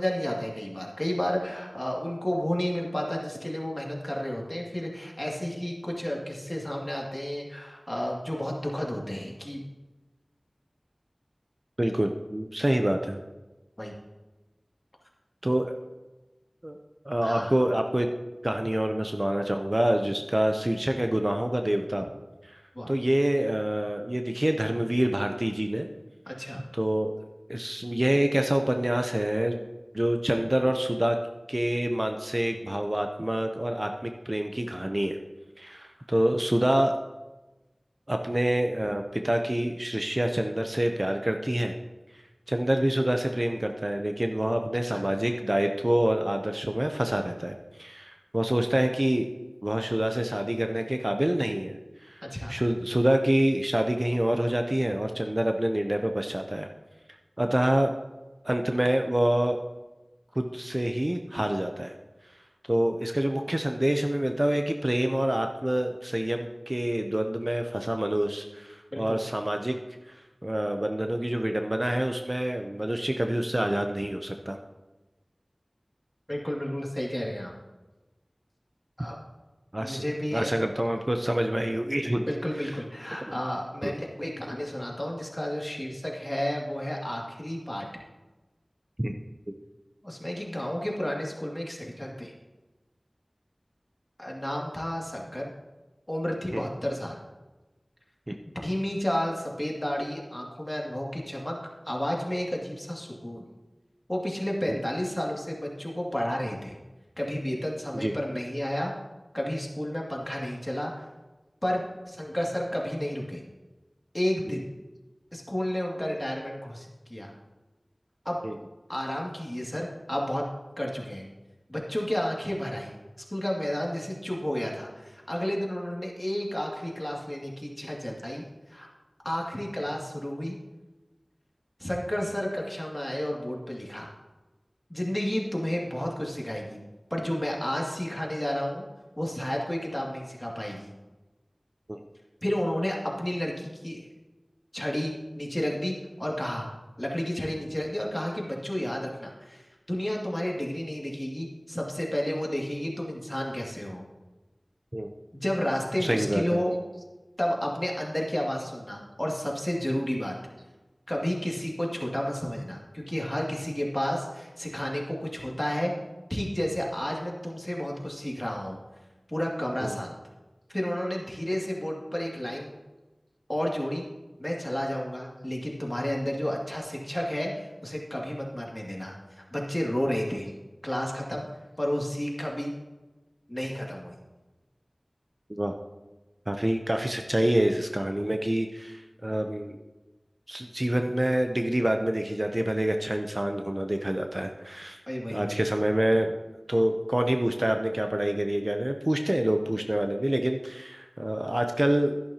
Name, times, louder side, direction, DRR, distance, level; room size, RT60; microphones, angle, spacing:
voice 1, 0.0-9.6 13.8-13.9 15.5-15.6 17.2-17.5 22.7-22.9 26.3-26.6 44.9-45.0 52.2-52.5 68.9-69.2 76.3-77.5 79.0-79.2 79.8-80.5 82.2-87.9 90.0-92.3 94.2-95.5 96.1-97.2 98.5-101.6 101.9-103.5 104.1-106.7 107.2-108.9 109.3-111.1 111.6-113.4 114.1-114.7 115.3-117.3 118.2-118.4 118.9-120.4 120.8-121.2 121.7-122.9 123.3-128.9 129.2-130.5 131.8-134.1 134.9-136.8 137.1-138.8 139.2-140.9 142.4-144.0 144.7-146.7 147.0-154.0 155.3-156.7 157.4-160.3 161.1-165.9 166.3-168.8 169.3-170.1 170.7-172.8 173.5-174.0 174.4-180.5 180.8-181.5 181.8-182.7 183.5-184.2 195.1-195.6, equal, 20° left, -2 dB, 2.3 m, -31 dB
voice 2, 11.8-13.2 15.4-15.8 16.6-16.8 17.0-18.1 18.4-22.1 22.4-22.6 22.9-25.9 26.7-29.6 29.9-31.2 31.5-35.2 35.6-37.0 38.1-41.7 42.1-42.2 42.5-49.3 49.6-51.8 52.0-52.2 52.5-56.7 57.4-57.9 58.4-59.6 60.4-61.9 62.7-69.8 70.1-74.6 79.7-82.3 83.3-83.4 83.8-83.9 89.0-89.1 89.5-89.6 96.5-96.6 98.3-98.4 104.7-104.8 107.9-108.1 118.4-118.5 141.9-142.0 154.9-155.1 156.0-156.6 169.8-170.0 185.5-185.8 186.5-189.8 190.5-195.0 195.3-196.4 196.7-202.2, right 1 dB, 35° right, 5 dB, 0.6 m, -27 dB
12.0 x 11.0 x 2.9 m, 1.1 s
wide cardioid pair, 40°, 0 cm